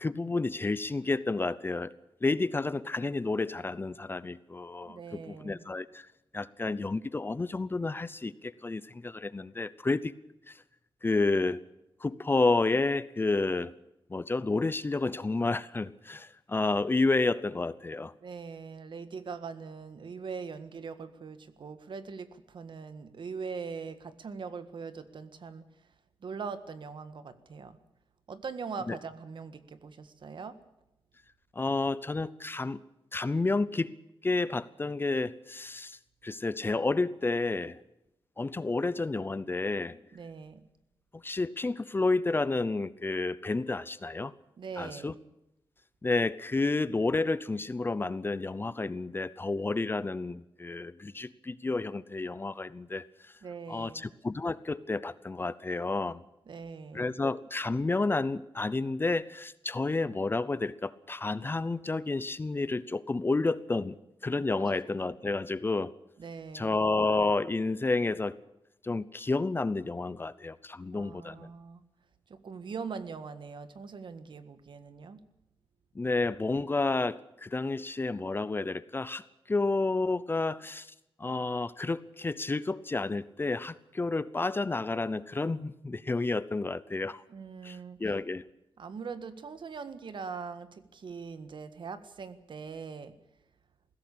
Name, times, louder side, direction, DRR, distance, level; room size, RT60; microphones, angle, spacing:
voice 1, 0.0-1.9 2.2-6.1 6.3-10.1 10.5-10.6 11.0-11.6 12.0-13.7 14.1-18.1 28.9-29.0 31.5-32.8 33.1-33.9 34.2-36.0 36.2-37.8 38.4-40.0 41.2-44.3 44.8-45.1 46.0-53.3 53.7-56.2 56.9-64.0 64.2-65.9 66.5-68.4 68.8-71.5 75.9-79.2 79.5-80.9 81.2-87.2 87.6-88.4, left 3 dB, 25° left, 17 dB, 0.7 m, -30 dB
voice 2, 4.8-5.6 18.2-25.9 26.2-27.8 28.3-30.6 40.1-40.6 44.6-45.1 53.4-54.1 56.5-57.1 64.6-64.7 66.2-66.7 70.9-71.8 72.3-75.2 87.3-88.0 88.8-93.1, right 5 dB, 65° right, 12 dB, 1.7 m, -41 dB
21.0 x 16.5 x 8.6 m, 0.87 s
wide cardioid pair, 130°, 9 cm